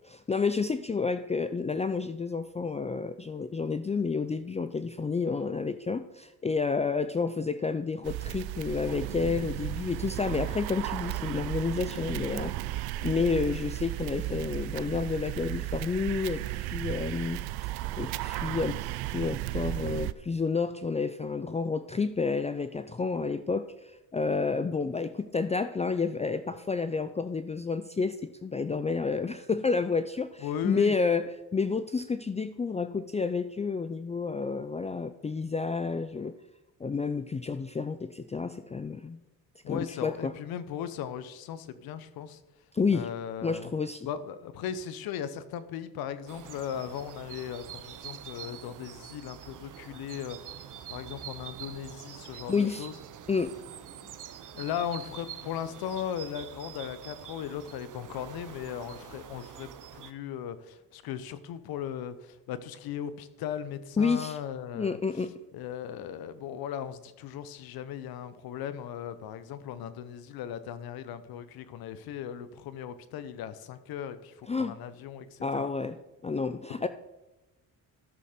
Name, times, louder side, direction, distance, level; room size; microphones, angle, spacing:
voice 1, 0.1-17.4 18.0-23.7 24.1-36.3 36.8-39.2 39.7-40.3 42.7-43.1 43.4-44.1 52.5-52.9 53.3-53.5 64.0-64.4 64.7-65.3 74.5-74.8 75.4-76.0 76.2-76.9, left 4 dB, 20° left, 0.5 m, -30 dB
sound 1, 8.0-20.1, right 16 dB, 90° right, 0.5 m, -34 dB
voice 2, 30.4-30.9 39.6-42.4 42.9-43.7 44.1-50.4 50.9-52.9 54.0-54.2 54.5-65.0 65.5-75.7 76.8-76.9, left 9 dB, 75° left, 0.9 m, -37 dB
sound 2, 46.3-60.1, right 9 dB, 55° right, 0.9 m, -45 dB
12.5 x 6.5 x 4.4 m
supercardioid pair, 70°, 36 cm